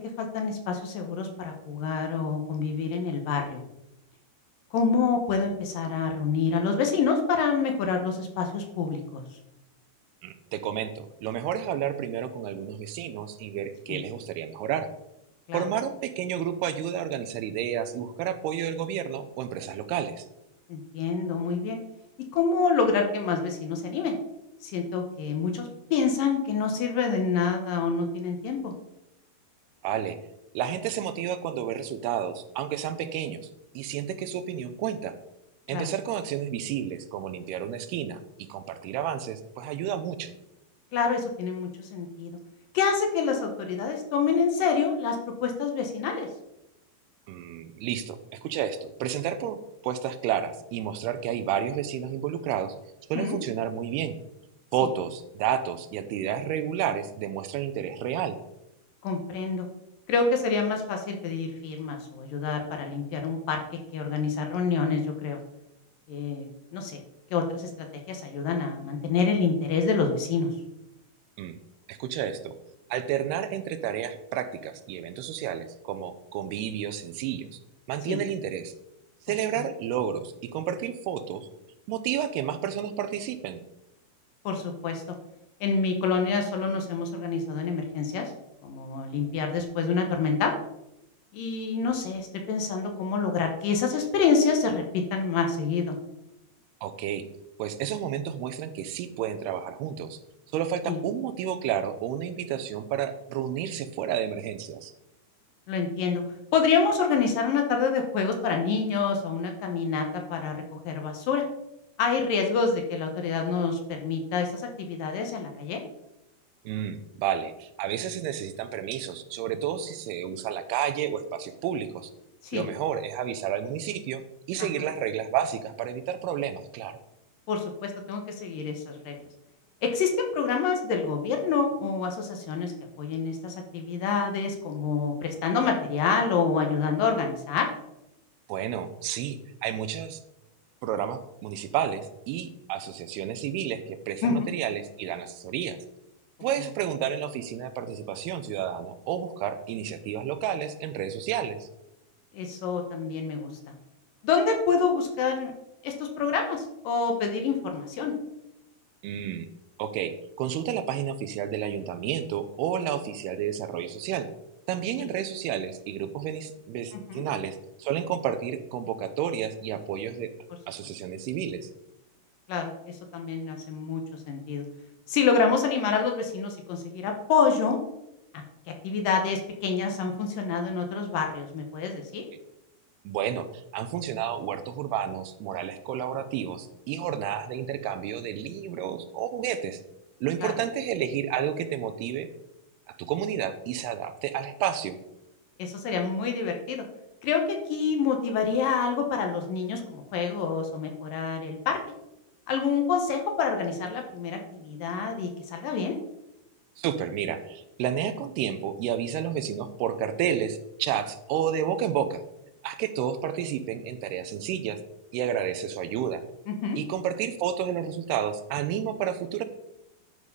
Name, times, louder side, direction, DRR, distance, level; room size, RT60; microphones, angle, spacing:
voice 1, 0.2-3.6 4.7-9.2 13.9-14.0 15.5-15.6 20.7-21.8 22.3-24.2 24.6-28.7 35.7-35.9 40.9-42.4 42.7-45.2 45.4-46.3 53.2-53.4 54.8-54.9 59.0-59.7 60.1-63.6 63.9-65.4 66.1-67.0 67.3-67.7 68.1-70.5 78.1-78.2 84.5-85.0 85.6-88.2 88.6-90.5 91.3-96.0 100.9-101.0 105.7-106.2 106.5-111.5 112.0-115.8 122.4-122.7 127.5-129.2 129.9-132.7 133.0-137.7 144.2-144.5 152.3-153.7 154.2-155.5 155.8-158.2 165.0-165.1 167.1-167.2 172.5-172.7 173.1-174.6 175.1-177.8 178.8-182.2 190.4-190.5 195.6-196.8 197.2-201.8 202.5-205.9 216.5-216.8, left 5 dB, 70° left, 4 dB, 2.4 m, -27 dB
voice 2, 10.2-14.9 15.5-20.3 29.8-30.2 30.5-33.5 33.8-35.1 35.7-38.2 38.5-40.3 47.3-52.8 53.1-54.2 54.7-58.4 71.4-71.6 71.9-72.5 72.9-77.6 77.9-78.7 79.3-81.5 81.9-83.6 96.8-97.2 97.6-100.2 100.5-104.9 116.7-122.1 122.5-127.0 138.5-140.2 140.8-145.8 146.4-151.7 159.0-159.5 159.8-164.3 164.7-170.3 170.7-171.7 183.1-189.8 190.2-192.3 192.9-195.0 206.8-212.2 212.6-214.8 215.1-216.2 216.8-219.4, right 9 dB, 85° right, 11 dB, 2.7 m, -31 dB
11.0 x 4.9 x 5.4 m, 0.87 s
omnidirectional pair, 4.5 m